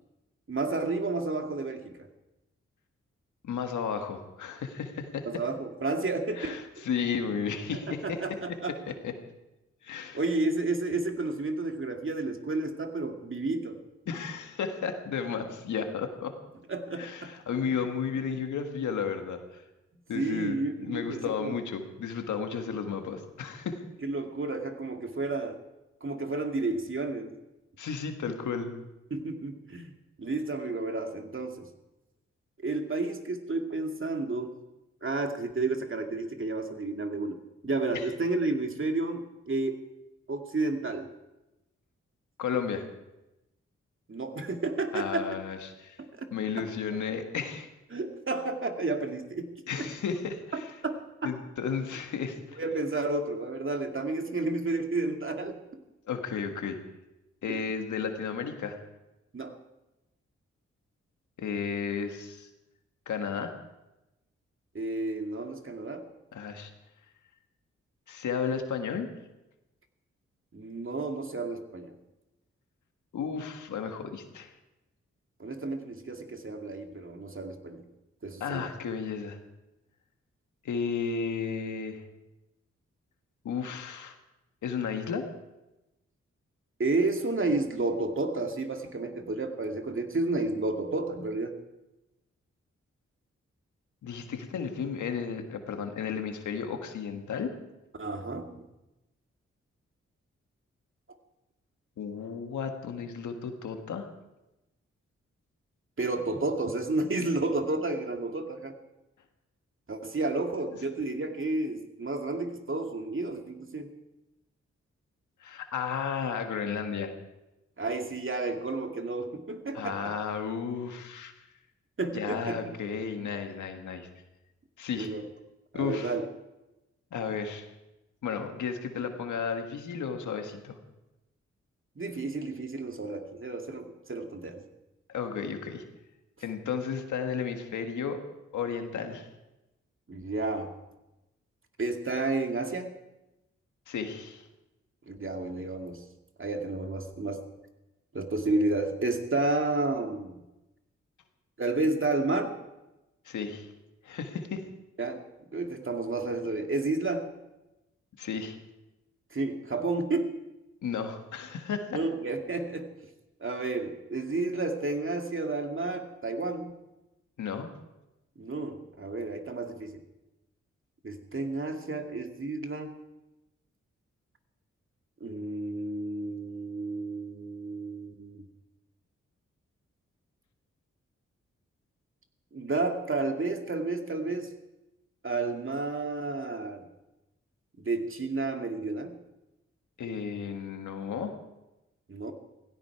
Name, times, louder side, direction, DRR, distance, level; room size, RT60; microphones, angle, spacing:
voice 1, 0.5-2.1 5.3-6.8 7.7-8.8 10.1-13.8 16.7-17.3 20.1-21.5 24.0-25.6 26.0-27.4 29.1-29.9 30.2-31.7 32.6-34.6 35.0-39.8 40.3-41.1 44.1-45.3 46.0-46.3 47.9-49.9 50.5-51.3 52.6-55.8 57.5-57.6 59.3-59.6 64.7-66.1 70.5-72.0 75.4-77.9 78.2-78.7 86.8-91.5 98.0-98.6 106.0-108.8 109.9-113.9 117.8-120.1 122.0-122.8 125.0-125.2 125.7-126.3 132.0-134.6 140.1-140.7 141.8-142.9 145.1-146.1 146.4-147.4 148.1-150.4 151.6-152.5 155.0-155.2 155.5-157.3 159.3-160.3 161.9-162.9 163.4-166.8 168.4-170.0 171.0-173.0 175.2-178.4 182.5-184.5 185.2-186.9 187.8-189.2 192.1-192.3, right 3 dB, 45° right, 4 dB, 2.4 m, -31 dB
voice 2, 3.4-5.3 6.3-8.4 9.0-9.1 9.8-10.2 14.1-16.4 17.0-19.6 20.1-23.8 27.8-28.7 37.9-38.1 42.4-42.8 44.9-46.0 46.3-47.7 49.7-50.7 51.2-52.6 56.1-56.8 57.4-58.8 61.4-62.5 63.1-63.5 66.3-66.7 68.1-69.1 73.1-74.5 78.4-79.4 80.6-82.0 83.4-84.2 84.6-85.3 94.0-97.5 102.0-104.1 115.4-117.1 119.7-121.3 122.1-124.1 124.8-125.1 125.7-126.1 127.1-127.7 128.2-130.8 135.1-135.8 136.4-138.2 138.5-139.3 143.9-144.4 153.2-153.7 154.0-154.6 158.2-158.6 160.8-162.0 167.4-167.7 190.0-191.4, left 6 dB, 85° left, 6 dB, 1.7 m, -33 dB
17.5 x 16.0 x 4.7 m, 0.97 s
supercardioid pair, 40°, 29 cm